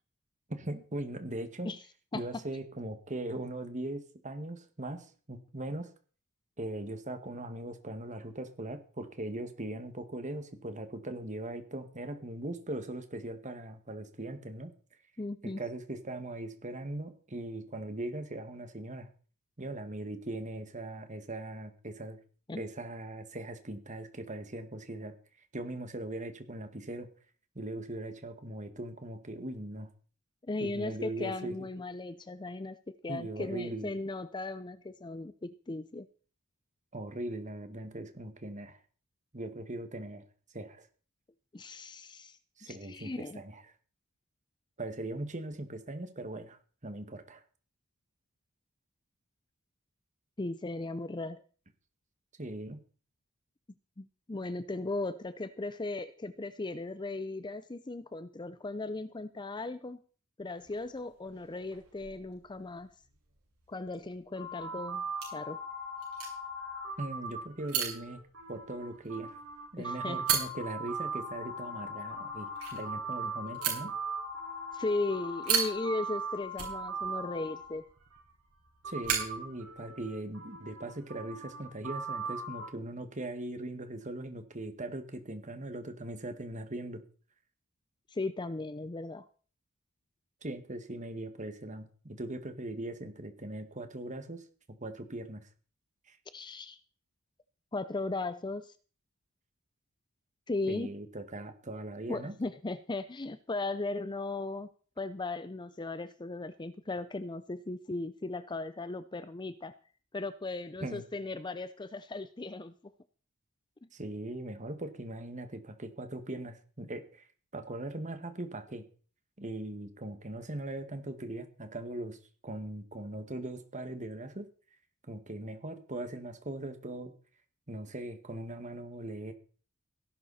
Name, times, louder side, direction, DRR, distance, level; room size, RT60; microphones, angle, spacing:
voice 1, 0.5-1.7 2.1-5.9 6.6-14.7 15.4-19.1 19.6-22.2 22.5-25.1 25.5-27.1 27.6-29.9 30.6-31.6 33.1-33.9 36.9-38.8 39.3-40.2 40.5-40.9 42.6-43.6 44.8-47.4 52.4-52.8 67.0-68.2 68.5-69.4 69.7-73.9 78.9-87.0 90.4-94.4 94.7-95.4 96.1-96.2 100.7-102.3 110.8-111.0 113.9-117.3 117.5-118.9 119.4-122.2 122.4-124.5 125.1-127.1 127.7-129.3, right 1 dB, 35° right, 8 dB, 1.8 m, -40 dB
voice 2, 2.1-2.4 15.2-15.6 22.5-22.6 30.5-36.1 41.5-43.4 50.4-51.4 54.0-60.0 60.4-62.9 63.7-65.6 69.8-70.2 74.7-77.8 88.1-89.3 96.3-96.8 97.7-98.7 100.5-100.9 102.1-104.7 105.0-109.7 110.1-112.7, left 2 dB, 20° left, 14 dB, 0.5 m, -37 dB
sound 1, 60.6-80.2, right 8 dB, 80° right, 6.6 m, -39 dB
sound 2, 64.3-78.2 78.8-82.7, right 2 dB, 65° right, 7.2 m, -39 dB
17.5 x 11.5 x 4.2 m, 0.41 s
head